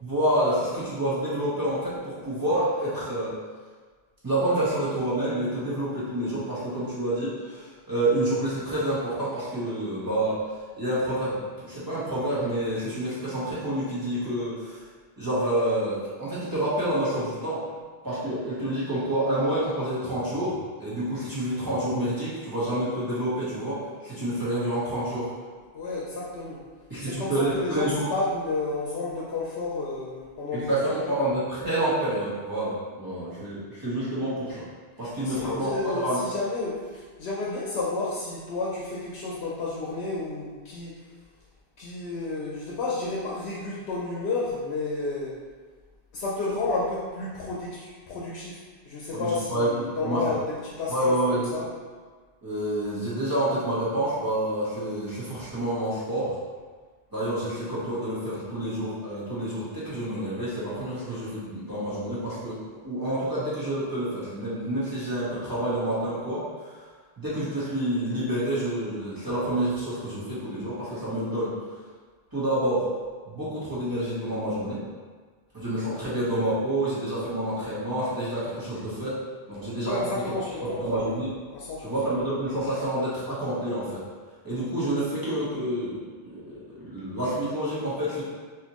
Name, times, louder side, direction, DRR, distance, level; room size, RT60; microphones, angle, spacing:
voice 1, 0.0-3.3 4.2-10.3 10.8-14.8 15.2-17.6 18.0-25.3 26.9-28.1 30.5-34.6 35.0-36.2 49.1-50.2 50.9-51.5 52.4-56.3 57.1-62.5 62.8-66.9 67.2-71.5 72.3-72.8 73.3-74.8 75.5-79.1 79.5-80.1 80.6-81.4 81.8-84.0 84.4-86.0 86.2-88.2, right 1 dB, 20° right, -10 dB, 1.2 m, -28 dB
voice 2, 25.7-26.6 27.0-31.2 35.2-41.0 41.8-45.4 46.1-51.7 79.8-81.2 81.5-82.0, left 3 dB, 85° left, -4 dB, 0.9 m, -31 dB
4.1 x 3.0 x 2.9 m, 1.5 s
omnidirectional pair, 1.1 m